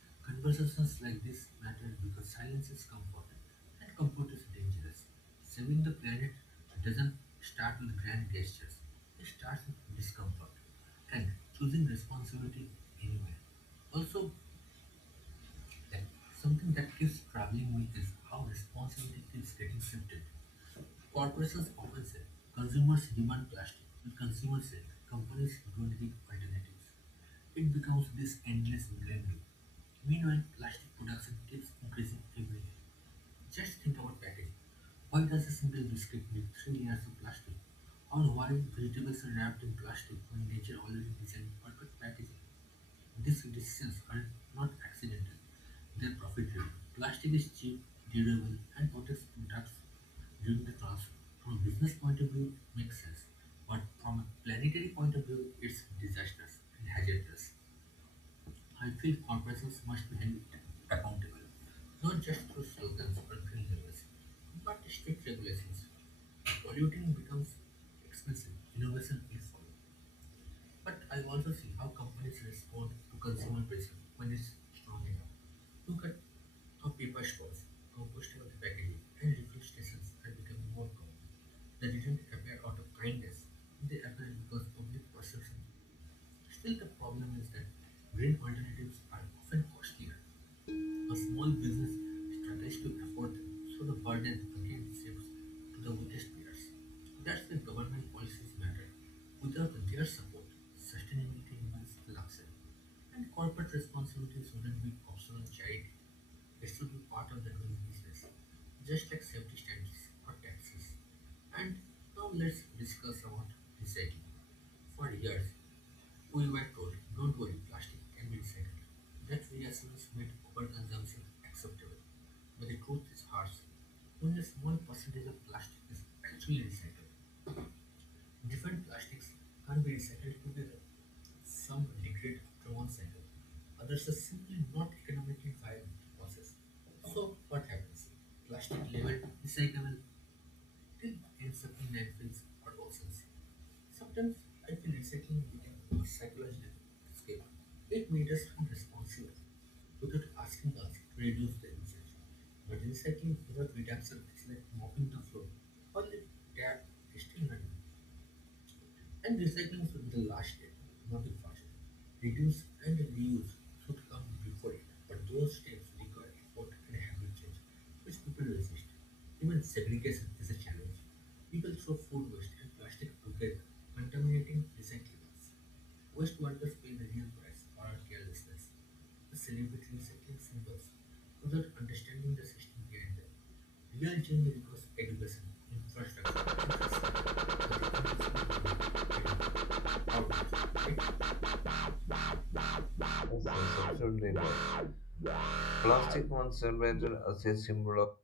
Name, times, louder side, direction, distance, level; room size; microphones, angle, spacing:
voice 1, 0.0-193.1, equal, 75° right, 2.0 m, -41 dB
sound 1, 90.7-101.1 101.4-101.5, equal, 80° left, 0.9 m, -47 dB
sound 2, 186.2-197.1, right 3 dB, 35° right, 0.7 m, -36 dB
voice 2, 193.3-194.7 195.8-198.1, left 4 dB, 50° left, 0.5 m, -34 dB
11.0 x 3.8 x 2.3 m
head